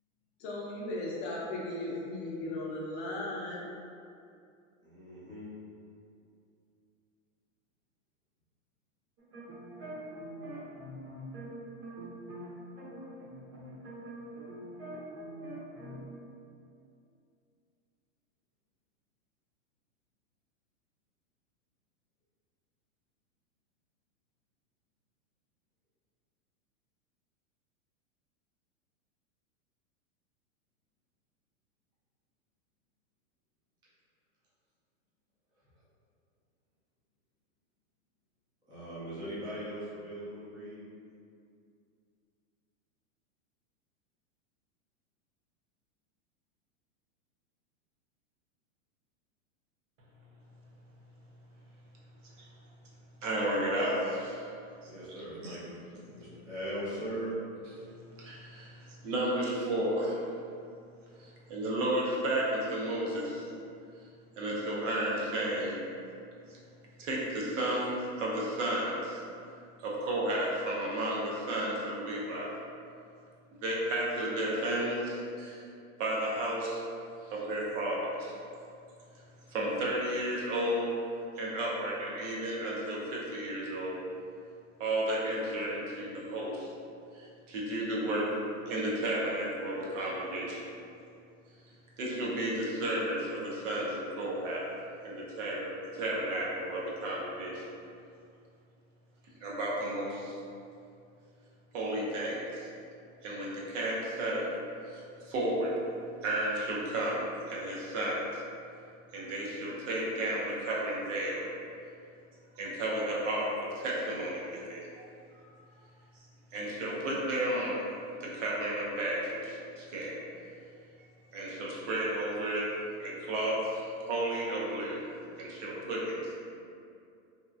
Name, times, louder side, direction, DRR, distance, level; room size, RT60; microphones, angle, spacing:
voice 1, 0.4-3.6, left 1 dB, 40° left, -5 dB, 0.6 m, -36 dB
voice 2, 4.8-5.5 38.7-40.8 54.9-55.6 56.1-57.3 77.2-77.4, equal, 10° right, -11 dB, 0.4 m, -40 dB
sound 1, 9.2-12.5 12.8-16.0, right 1 dB, 50° right, 1.1 m, -44 dB
voice 3, 53.2-54.4 55.4-55.6 58.2-60.2 61.2-63.4 64.4-65.8 66.5-66.6 67.0-69.2 69.8-72.5 73.5-75.6 76.0-76.8 77.3-78.3 79.5-80.9 81.3-84.0 84.8-86.7 87.1-88.3 88.7-90.8 92.0-94.6 95.0-97.6 99.4-100.4 101.7-102.7 103.2-104.4 104.9-105.7 106.2-108.4 109.1-111.5 112.6-115.1 116.5-117.9 118.2-120.2 121.3-122.7 123.0-125.0 125.4-126.3, right 1 dB, 65° right, -4 dB, 0.8 m, -33 dB
2.8 x 2.3 x 2.5 m, 2.5 s
supercardioid pair, 140°, 40 cm